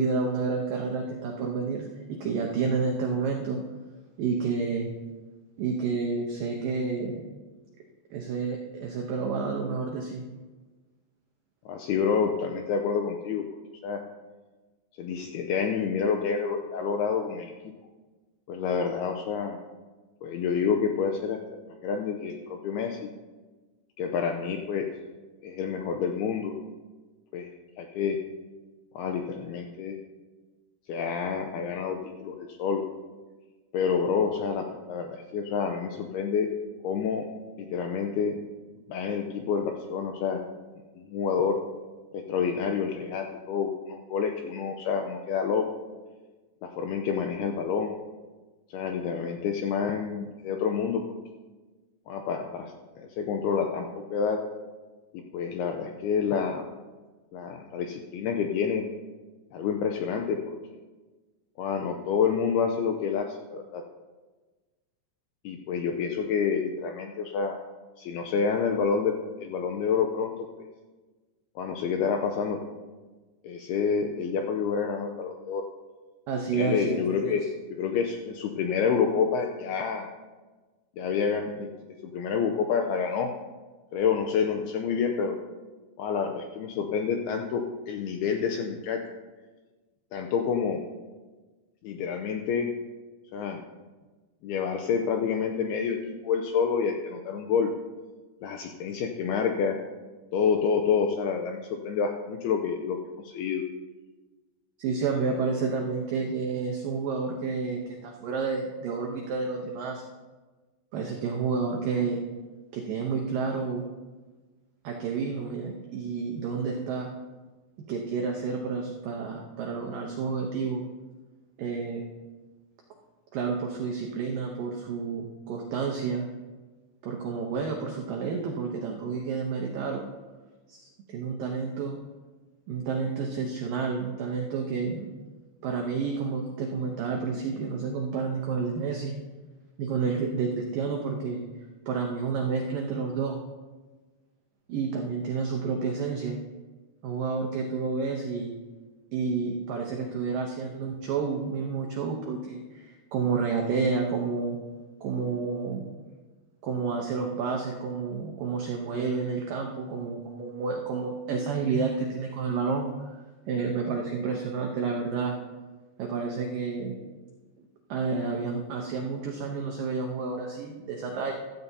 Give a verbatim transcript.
Era una gran carrera que está por venir y que ya tiene en este momento y que, y que sé que ese, ese pelo va a dar lo mejor de sí. Así, bro, totalmente de acuerdo contigo. O sea, o sea, diecisiete años y mira lo que ha, ha logrado con el equipo. Pues la verdad, o sea, pues yo digo que puede ser hasta más grande que el propio Messi, que para mí, pues, es el mejor del mundo, pues, ya que, ah, literalmente se ha, ha ganado títulos él solo. Pero, bro, o sea, la, la verdad es que, o sea, a mí me sorprende cómo literalmente va en el equipo del Barcelona, o sea, un, un jugador extraordinario, el regate, todo, unos goles que uno, o sea, uno queda loco, la forma en que maneja el balón, o sea, literalmente ese man es de otro mundo porque, bueno, para, para ese control a tan poca edad, y pues la verdad es que la, la, la disciplina que tiene es algo impresionante porque, bueno, no todo el mundo hace lo que él hace, la verdad. Y pues yo pienso que literalmente, o sea, si no se gana el balón de, el balón de oro pronto, pues, bueno, no sé qué estará pasando, pero ese, él ya para que hubiera ganado el balón de oro. Así Mira es, que yo creo que, yo creo que en su primera Eurocopa ya, ya había ganado, en su primera Eurocopa la ganó, creo, no sé, no sé muy bien, pero bueno, la verdad es que me sorprende tanto el nivel de ese muchacho, tanto como literalmente, o sea, llevarse prácticamente medio equipo él solo y, y anotar un gol, las asistencias que marca, todo, todo, todo, o sea, la verdad me sorprende bast- mucho lo que, lo que ha conseguido. Sí, sí, a mí me parece también que, que es un jugador que, que está fuera de, de órbita de los demás. Parece que es un jugador que, que tiene muy claro a qué vino y, a- y dónde está y qué quiere hacer para, su- para, para lograr su objetivo. Eh, claro, por su disciplina, por su constancia, por cómo juega, por su talento, porque tampoco hay que desmeritarlo. Tiene un talento, un talento excepcional, un talento que para mí, como te comentaba al principio, no se compara ni con el de Messi ni con el de Cristiano, porque para mí es una mezcla entre los dos y también tiene su propia esencia. Un jugador que tú lo ves y, y parece que estuviera haciendo un show, un mismo show, porque como regatea, como, como, como hace los pases, como, como se mueve en el campo, como, como, mue- como esa agilidad que tiene con el balón, eh, me pareció impresionante, la verdad. Me parece que eh, había, hacía muchos años no se veía un jugador así, de esa talla.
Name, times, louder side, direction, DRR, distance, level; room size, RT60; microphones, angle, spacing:
voice 1, 0.0-3.6 4.2-4.9 5.6-7.2 8.1-10.2 76.3-77.3 104.8-110.0 110.9-112.2 112.7-113.9 114.8-117.1 117.9-120.8 121.6-122.0 123.3-126.3 127.0-130.0 130.7-132.0 132.7-135.1 135.6-139.1 139.8-141.4 141.9-143.4 144.7-146.4 147.0-148.5 149.1-154.6 155.0-155.9 156.6-163.2 163.5-165.3 166.0-167.0 167.9-171.3, right 5 dB, 85° right, 1 dB, 1.9 m, -30 dB
voice 2, 11.7-13.5 13.8-14.0 15.0-17.7 18.5-19.6 20.2-21.4 21.8-23.1 24.0-24.9 25.4-26.6 27.3-27.5 27.8-28.2 29.0-30.0 30.9-32.8 33.7-36.5 36.8-37.3 37.6-38.4 38.9-40.4 41.0-41.6 42.1-45.7 46.6-47.9 48.7-51.0 52.1-52.7 53.0-54.4 55.1-56.6 57.3-58.9 59.5-60.6 61.6-63.8 65.4-67.6 68.0-69.1 69.4-70.3 71.6-72.6 73.4-75.7 76.5-80.1 81.0-81.7 82.0-83.3 83.9-85.4 86.0-89.0 90.1-90.8 91.8-92.7 93.3-93.6 94.4-96.0 96.2-97.7 98.4-99.8 100.3-103.6, left 6 dB, 85° left, 4 dB, 2.3 m, -28 dB
15.0 x 13.0 x 2.8 m, 1.3 s
omnidirectional pair, 5.3 m